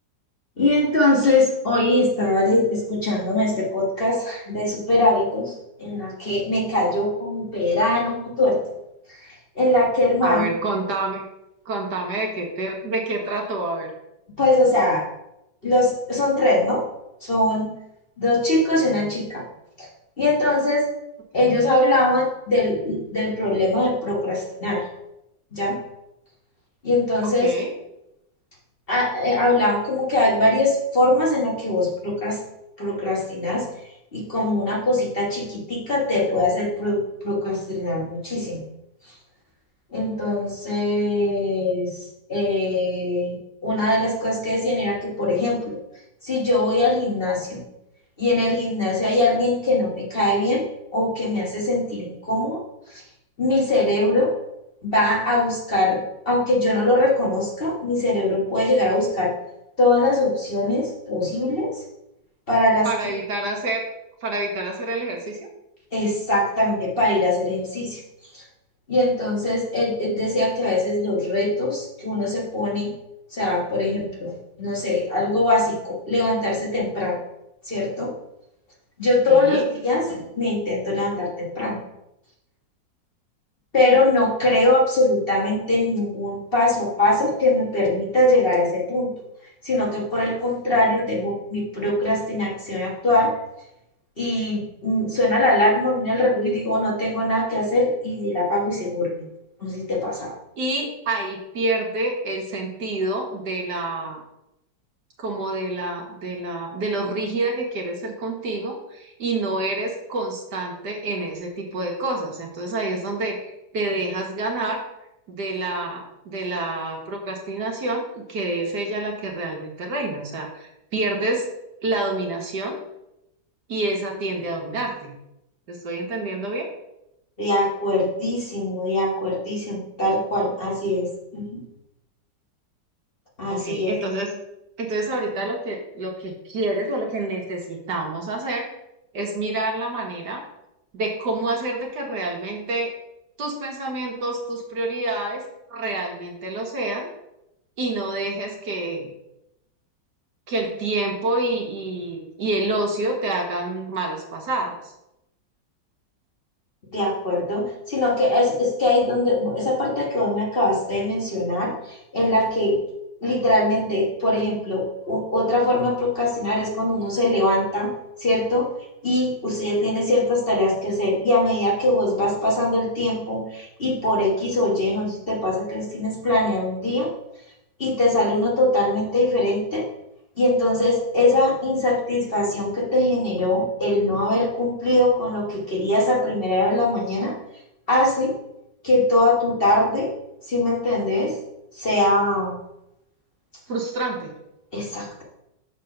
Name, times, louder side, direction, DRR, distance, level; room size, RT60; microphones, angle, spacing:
voice 1, 0.6-5.5 5.8-8.6 9.2-10.5 14.4-15.0 15.6-16.9 17.2-17.7 18.2-19.4 19.8-19.9 20.2-20.9 21.3-24.8 25.5-25.8 26.8-27.5 28.9-32.4 32.8-33.7 34.1-38.6 39.9-41.9 42.3-45.8 46.2-47.6 48.2-50.6 50.9-52.6 52.9-53.0 53.4-54.3 54.8-56.0 56.3-59.3 59.8-61.7 62.5-62.9 65.9-68.0 68.3-68.4 68.9-72.9 73.3-77.2 77.7-78.1 79.0-81.8 83.7-89.1 89.6-93.3 94.2-99.3 99.6-100.3 127.4-131.6 133.4-133.9 156.9-162.8 163.2-167.9 168.2-168.7 169.0-177.1 177.8-179.8 180.4-187.3 187.9-188.3 188.8-190.1 190.5-191.4 191.7-192.6 194.7-195.2, left 2 dB, 35° left, -3 dB, 1.4 m, -22 dB
voice 2, 10.2-11.2 11.7-13.9 27.2-27.7 62.8-63.9 64.2-65.5 79.3-79.6 100.6-104.2 105.2-114.8 115.3-121.5 121.8-122.8 123.7-125.1 125.7-126.7 133.5-134.4 134.8-138.7 139.1-140.4 140.9-142.9 143.4-145.4 145.7-147.1 147.8-149.1 150.5-154.9 193.7-194.3, right 2 dB, 65° right, 1 dB, 1.9 m, -27 dB
6.8 x 4.5 x 5.8 m, 0.86 s
omnidirectional pair, 2.0 m